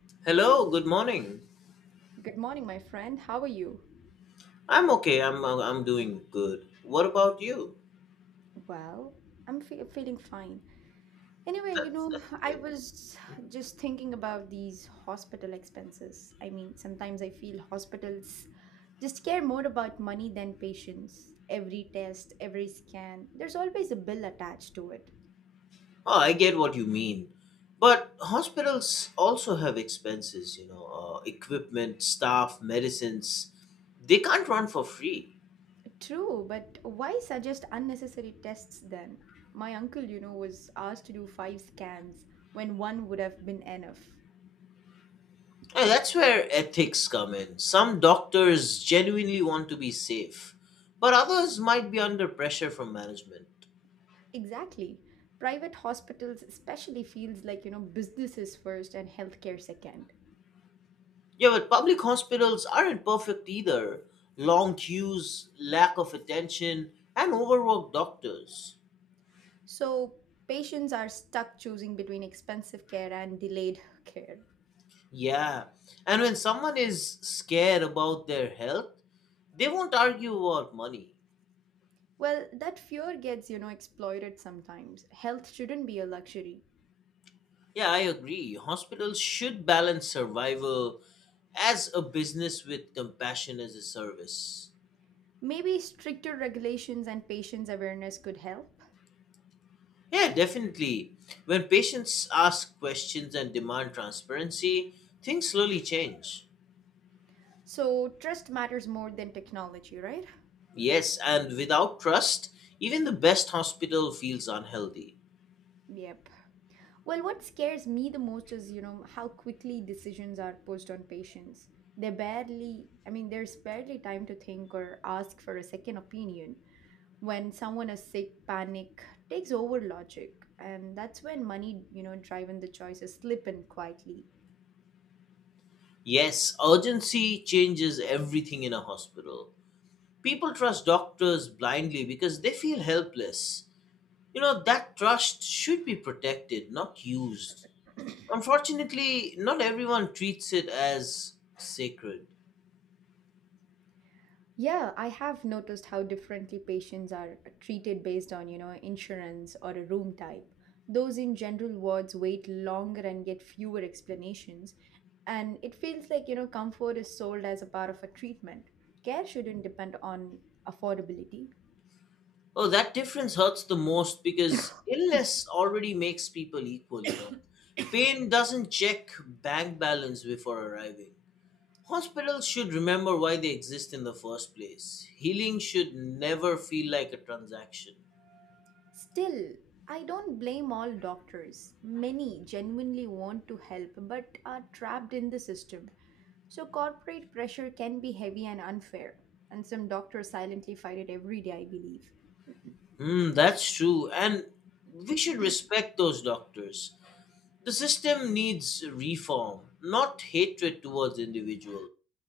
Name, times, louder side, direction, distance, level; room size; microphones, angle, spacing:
voice 1, 0.2-1.4 4.7-6.6 6.8-7.7 11.7-11.8 12.5-12.6 13.3-13.4 26.1-27.3 27.8-33.4 34.0-35.2 45.7-50.5 51.0-53.4 61.4-64.0 64.4-66.9 67.2-68.7 75.1-75.6 76.1-78.9 79.6-81.0 87.8-91.0 91.5-94.7 100.1-101.1 101.5-104.8 105.2-106.4 110.8-112.4 112.8-115.1 136.1-139.4 140.2-143.6 144.3-147.5 148.3-151.3 151.6-152.2 172.6-177.3 177.9-181.1 181.9-187.8 203.0-204.4 204.9-206.9 207.7-211.9, left 6 dB, 55° left, 0.7 m, -28 dB
voice 2, 2.2-3.8 8.7-9.1 9.5-10.6 11.5-21.2 21.5-25.0 36.0-39.2 39.5-42.2 42.5-44.1 54.3-55.0 55.4-60.1 69.7-70.1 70.5-74.4 82.2-86.6 95.4-98.9 107.7-110.4 115.9-116.4 116.7-121.6 122.0-126.6 127.2-130.3 130.6-134.2 148.0-148.3 154.6-160.4 160.9-164.7 165.3-168.6 169.0-170.4 170.7-171.5 174.5-174.8 175.1-175.2 177.0-177.4 177.8-178.0 188.2-188.6 189.1-189.6 189.9-195.9 196.5-199.1 199.5-202.0 202.6-202.7 205.4-205.6 207.1-207.2, right 11 dB, 80° right, 0.4 m, -36 dB
6.4 x 2.7 x 5.4 m
cardioid pair, 100°, 0 cm